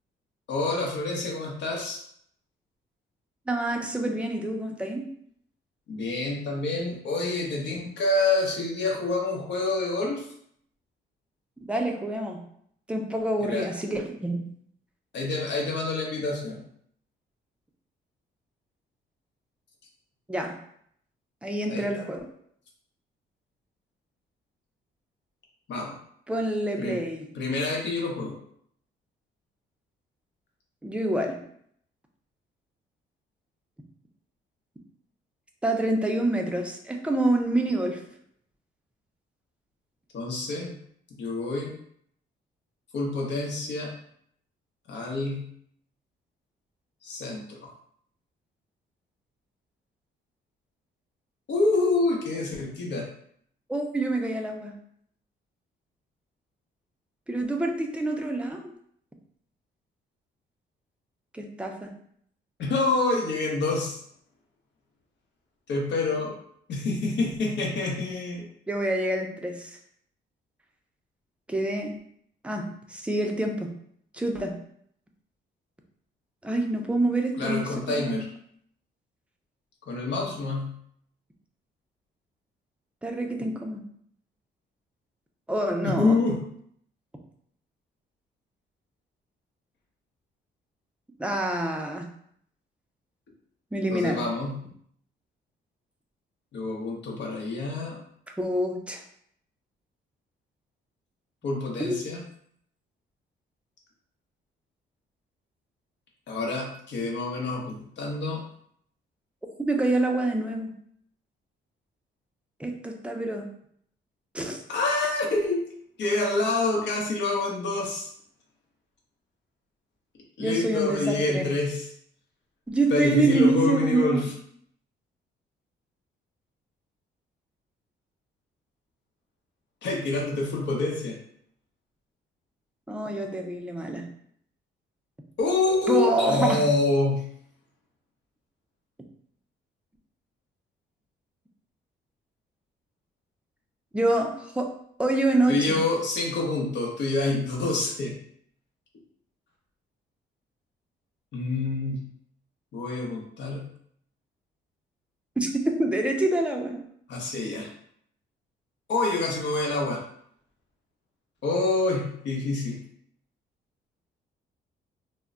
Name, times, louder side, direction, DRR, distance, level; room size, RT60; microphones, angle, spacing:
voice 1, 0.5-2.0 5.9-10.2 13.5-13.7 15.1-16.6 21.7-22.0 25.7-25.9 26.8-27.0 27.3-28.4 40.1-40.8 41.2-41.7 42.9-43.9 44.9-45.5 47.0-47.5 51.5-53.1 62.6-64.0 65.7-66.4 66.7-68.4 77.4-78.3 79.9-80.7 85.8-86.4 93.9-94.6 96.5-98.0 101.4-102.2 106.3-108.4 114.7-115.7 116.0-118.1 120.4-121.9 122.9-124.3 129.8-131.2 135.4-137.3 145.5-148.1 151.3-152.0 152.7-153.7 157.1-157.7 158.9-160.0 161.4-162.8, left 3 dB, 65° left, -1 dB, 0.8 m, -27 dB
voice 2, 3.5-5.1 11.7-12.4 12.9-14.4 20.3-20.6 21.4-22.3 26.3-27.3 30.8-31.4 35.6-38.0 53.7-54.7 57.3-58.7 61.3-61.9 68.7-69.8 71.5-72.0 72.4-73.7 74.1-74.6 76.4-78.2 83.0-83.8 85.5-86.2 91.2-92.1 93.7-94.3 98.4-99.0 101.8-101.9 109.6-110.7 112.6-113.5 114.3-114.6 120.4-121.5 122.7-124.3 132.9-134.1 135.9-136.7 143.9-144.7 145.0-145.8 155.4-156.8, right 2 dB, 5° right, 2 dB, 0.4 m, -26 dB
2.2 x 2.1 x 3.6 m, 0.66 s
cardioid pair, 90°, 20 cm